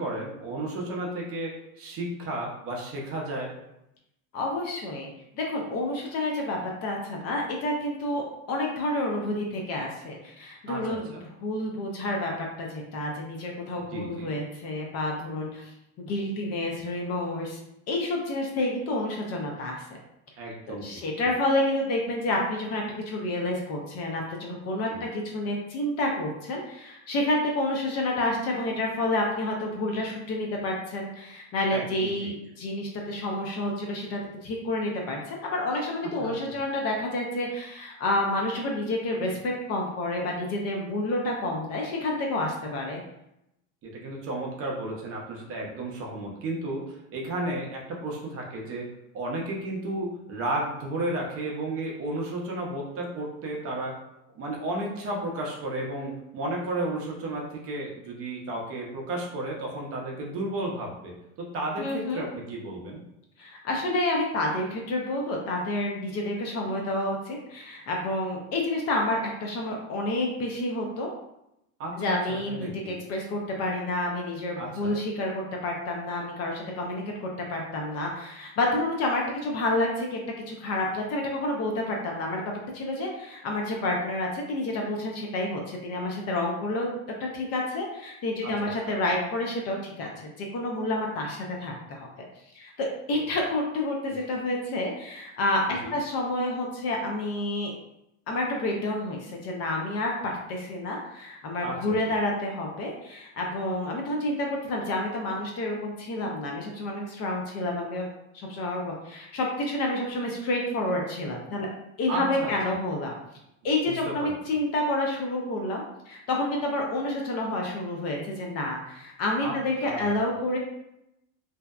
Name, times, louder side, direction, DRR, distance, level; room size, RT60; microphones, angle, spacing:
voice 1, 0.0-3.5 10.7-11.2 13.9-14.3 20.4-21.0 24.9-25.0 31.7-32.3 36.2-36.6 43.8-48.9 49.1-54.0 54.3-63.0 71.8-73.0 74.6-75.0 88.4-88.9 93.2-93.3 94.0-94.2 95.8-96.0 101.6-102.0 112.1-112.5 114.1-114.3 119.4-119.5 119.8-120.1, right 1 dB, 35° right, -2 dB, 0.6 m, -33 dB
voice 2, 4.3-5.1 5.4-11.1 11.4-15.7 16.0-17.6 17.9-19.8 20.7-43.0 61.8-62.2 63.4-71.1 72.0-80.2 80.5-86.9 87.2-92.1 92.5-97.7 98.3-108.1 108.3-111.7 112.0-113.1 113.6-120.6, left 1 dB, 40° left, 0 dB, 0.5 m, -29 dB
2.6 x 2.0 x 2.3 m, 0.84 s
supercardioid pair, 125°, 41 cm